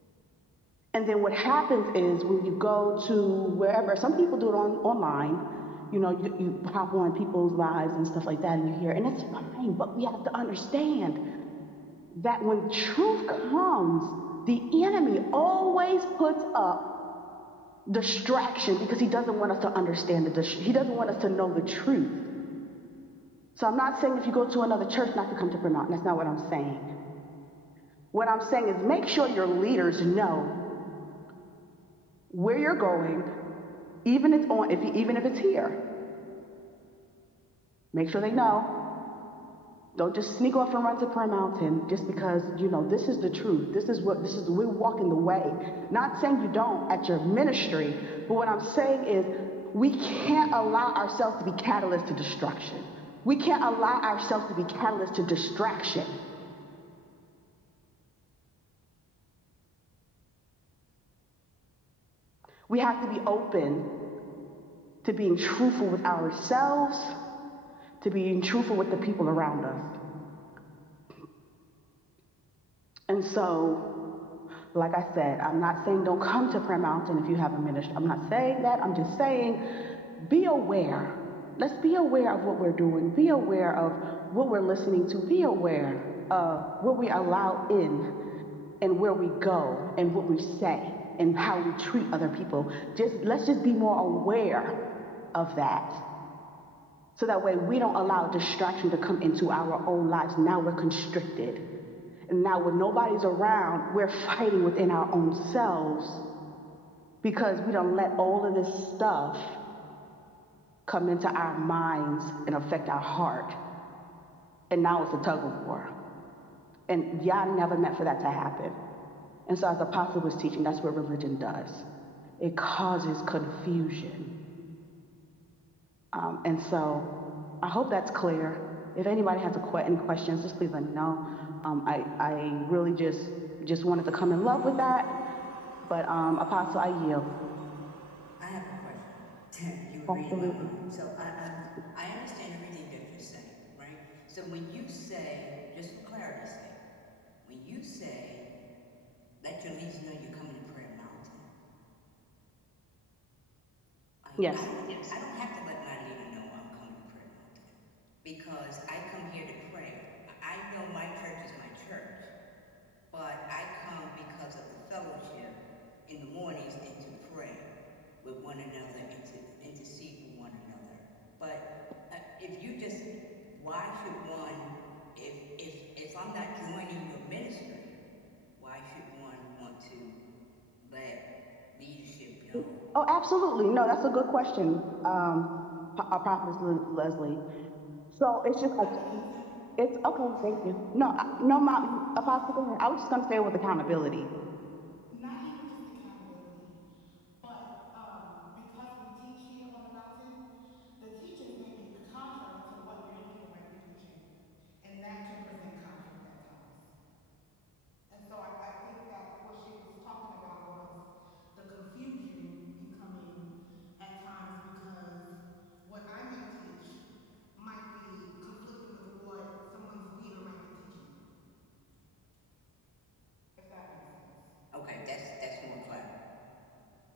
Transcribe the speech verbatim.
And then what happens is when you go to wherever, some people do it on online, you know, you, you hop on people's lives and stuff like that and you hear, and it's fine, but we have to understand that when truth comes, the enemy always puts up distraction because he doesn't want us to understand the, he doesn't want us to know the truth. So I'm not saying if you go to another church not to come to Vermont. That's not what I'm saying. What I'm saying is make sure your leaders know where you're going, even if it's on, if you, even if it's here. Make sure they know. Don't just sneak off and run to Prayer Mountain just because, you know, this is the truth. This is what, this is, we're walking the way. Not saying you don't at your ministry, but what I'm saying is we can't allow ourselves to be catalysts to destruction. We can't allow ourselves to be catalysts to distraction. We have to be open to being truthful with ourselves, to being truthful with the people around us. And so, like I said, I'm not saying don't come to Prayer Mountain if you have a ministry. I'm not saying that. I'm just saying be aware. Let's be aware of what we're doing. Be aware of what we're listening to. Be aware of what we allow in and where we go and what we say and how we treat other people. Just let's just be more aware of that. So that way we don't allow distraction to come into our own lives. Now we're constricted. And now when nobody's around, we're fighting within our own selves because we don't let all of this stuff come into our minds and affect our heart. And now it's a tug of war. And y'all never meant for that to happen. And so as the apostle was teaching, that's what religion does. It causes confusion. Um, and so I hope that's clear. If anybody has a que- any questions, just please let me know. Um, I, I really just, just wanted to come in love with that. But um, Apostle, I yield. I have a question. You were Absolutely. So I, I, I understand everything that you're saying, right? So when you say, just for clarity's sake, when you say, let your leaders know you're coming to Prayer Mountain. I, yes. I, yes. I don't have to let my leader know I'm coming to Prayer Mountain because I come here to pray. I know my church is my church, but I come because of the fellowship in the mornings and to pray with one another and to intercede for one another. But uh, if you just, why should one, if, if, if I'm not joining your ministry, why should one want to let leadership know? Oh, absolutely. No, that's a good question, um, our prophetess Leslie. So it's just, a, it's, okay, thank you. No, no, my, Apostle, go ahead. I was just going to say it with accountability. Not even just accountability, but um, because we teach here on the mountain, the teachings may be contrary to what your leader might be teaching, and that can present conflict at times. And so I, I think that what she was talking about was the confusion becoming at times because what I may teach might be conflicting with what someone's leader might be teaching. If that makes sense. Okay, that's that's more clear.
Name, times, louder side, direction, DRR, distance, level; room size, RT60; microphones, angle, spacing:
voice 1, 0.9-5.4 5.9-11.2 12.1-14.1 14.5-16.8 17.9-22.1 23.6-26.9 28.1-30.6 32.3-33.4 34.1-35.8 37.9-38.7 39.9-49.4 49.7-52.9 53.2-56.1 62.7-63.8 65.0-67.2 68.0-69.8 71.2-71.3 73.1-73.9 74.5-81.2 81.6-88.4 88.8-90.9 91.2-94.7 95.3-95.8 97.2-101.5 102.3-106.2 107.2-109.6 110.9-113.4 114.7-115.9 116.9-118.7 119.5-121.8 122.4-124.3 126.1-127.1 127.6-128.6 129.0-133.3 133.6-135.2 135.9-137.3 140.1-140.7 154.4-154.6 182.5-182.6 182.9-185.5 186.0-187.4 188.2-188.9 189.8-192.0 192.3-194.3, right 1 dB, 5° right, 5 dB, 0.3 m, -27 dB
sound 1, 133.9-139.5, right 5 dB, 40° right, 0.6 m, -47 dB
voice 2, 138.4-139.3 139.5-141.7 141.9-146.7 147.4-148.5 149.4-151.5 154.2-157.6 158.2-160.0 160.3-162.3 163.1-165.5 166.1-167.6 168.2-171.0 171.4-171.6 172.1-173.0 173.4-174.8 175.2-177.9 178.6-180.1 180.8-181.2 181.7-182.9 224.7-226.1, left 1 dB, 35° left, -1 dB, 1.4 m, -43 dB
voice 3, 188.7-189.5 190.2-190.6 191.7-192.5 195.1-204.2 204.6-206.7 208.1-215.4 215.9-217.0 217.3-221.1 223.6-224.3, left 1 dB, 90° left, -7 dB, 2.3 m, -48 dB
7.4 x 7.0 x 6.2 m, 2.9 s
wide cardioid pair, 125°, 43 cm